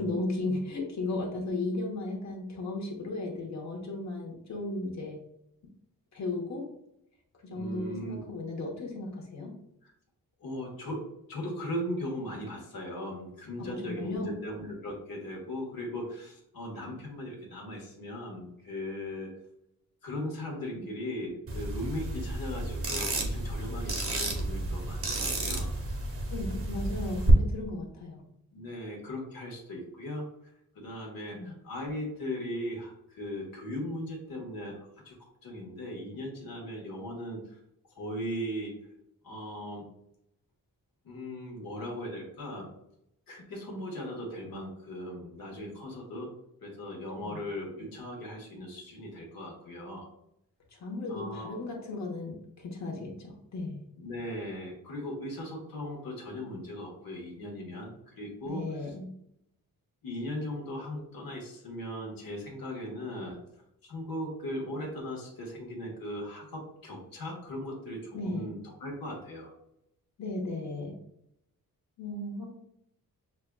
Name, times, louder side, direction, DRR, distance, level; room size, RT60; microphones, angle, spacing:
voice 1, 0.0-5.2 6.1-6.7 7.4-9.5 13.7-14.3 26.3-28.2 31.3-31.5 47.2-47.4 50.7-53.8 58.4-59.1 68.1-68.5 70.2-70.9 72.0-72.5, left 2 dB, 50° left, 0 dB, 1.1 m, -35 dB
voice 2, 7.5-8.2 9.8-9.9 10.4-19.3 20.0-25.7 28.5-30.3 30.7-35.1 35.4-37.6 37.9-38.8 39.2-39.8 41.0-42.7 43.3-46.3 46.6-50.1 51.1-51.5 54.0-58.9 60.0-63.4 63.8-69.5, left 1 dB, 75° left, -1 dB, 1.3 m, -38 dB
sound 1, 21.5-27.3, right 2 dB, 40° right, 0.8 m, -32 dB
6.6 x 2.4 x 2.2 m, 0.79 s
wide cardioid pair, 140°, 35 cm